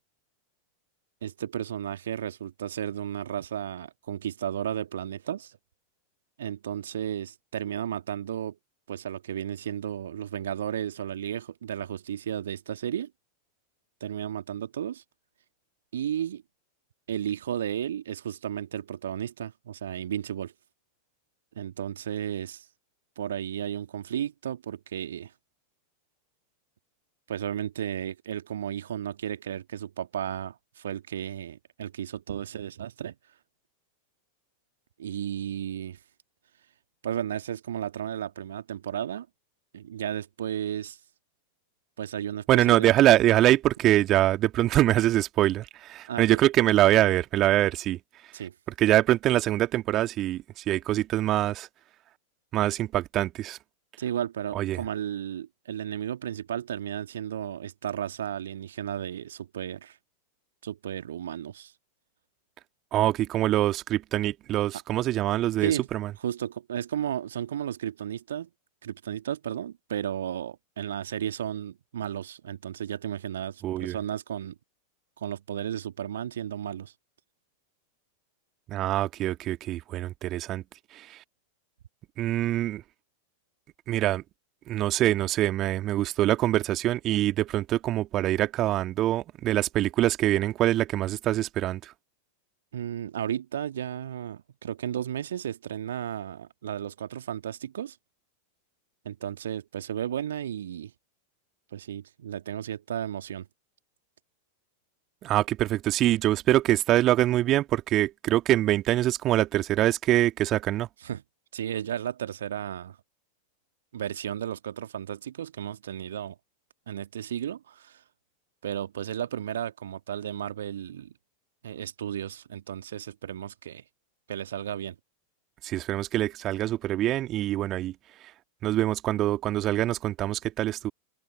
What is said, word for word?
Este personaje resulta ser de una raza conquistadora de planetas. Entonces termina matando pues a lo que vienen siendo los Vengadores o la Liga Ju- de la Justicia de esta serie. Termina matando a todos. Y el hijo de él es justamente el protagonista, o sea, Invincible. Entonces, por ahí hay un conflicto porque pues obviamente él como hijo no quiere creer que su papá fue el que el que hizo todo ese desastre. Y pues bueno, esa es como la trama de la primera temporada. Ya después pues hay una Bueno, especie no, de... déjala, déjala ahí porque ya de pronto me haces spoiler. Ah, Bueno, yo creo que me la voy a ver, me la voy a ver, sí. sí. Porque ya de pronto en la segunda temporada sí, sí hay cositas más, más impactantes. Sí, igual, pero Oye, como el, el enemigo principal terminan siendo esta raza alienígena de super, super humanos. oh, ok, como los Kryptonit, los, Ah, ¿cómo se llamaban los de sí, Superman? justo, co- es como, son como los kriptonistas, kriptonitas, perdón, pero en la serie son malos, entonces ya te imaginarás Uy, uy. personas con, con los poderes de Superman siendo malos. Ah, ok, ok, ok, bueno, interesante. Mm, mira, no sé, no sé, me, me gustó la conversación y de pronto como para ir acabando de las películas que vienen, ¿cuál es la que más estás esperando? Mm, ahorita ya, creo que en dos meses se estrena la de los Cuatro Fantásticos, entonces pues se ve buena y pues sí, le tengo cierta emoción. Ah, ok, perfecto. Sí, yo espero que esta vez lo hagan muy bien porque creo que en veinte años es como la tercera vez que, que sacan, ¿no? Sí, es ya la tercera versión de los Cuatro Fantásticos que hemos tenido en este siglo, pero pues es la primera como tal de Marvel eh, Studios, entonces esperemos que, que le salga bien. Sí, esperemos que le salga súper bien y bueno, ahí nos vemos cuando, cuando salga, nos contamos qué tal estuvo.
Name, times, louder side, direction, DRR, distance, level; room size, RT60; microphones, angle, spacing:
voice 1, 1.2-5.6 6.4-8.6 8.9-13.1 14.0-15.0 15.9-16.4 17.1-20.5 21.6-22.7 23.2-25.3 27.3-33.1 35.0-36.0 37.0-39.3 39.7-41.0 42.0-42.9 46.1-46.4 48.3-48.5 54.0-60.0 60.6-61.7 65.6-65.9 66.2-68.5 68.8-74.6 75.2-76.9 92.7-98.0 99.1-100.9 101.7-103.5 111.0-111.2 111.5-113.0 113.9-116.4 116.9-118.0 118.6-121.1 121.6-123.8 124.3-125.0, right 10 dB, 65° right, 1.8 m, -33 dB
voice 2, 42.5-48.0 48.8-51.7 52.5-53.6 54.5-54.8 62.9-66.1 73.6-74.0 78.7-80.6 81.0-81.2 82.2-82.8 83.9-84.2 84.7-91.8 105.2-110.9 125.6-127.9 128.6-130.9, right 14 dB, 35° right, 2.2 m, -24 dB
open air
figure-of-eight pair, 90°, 0 cm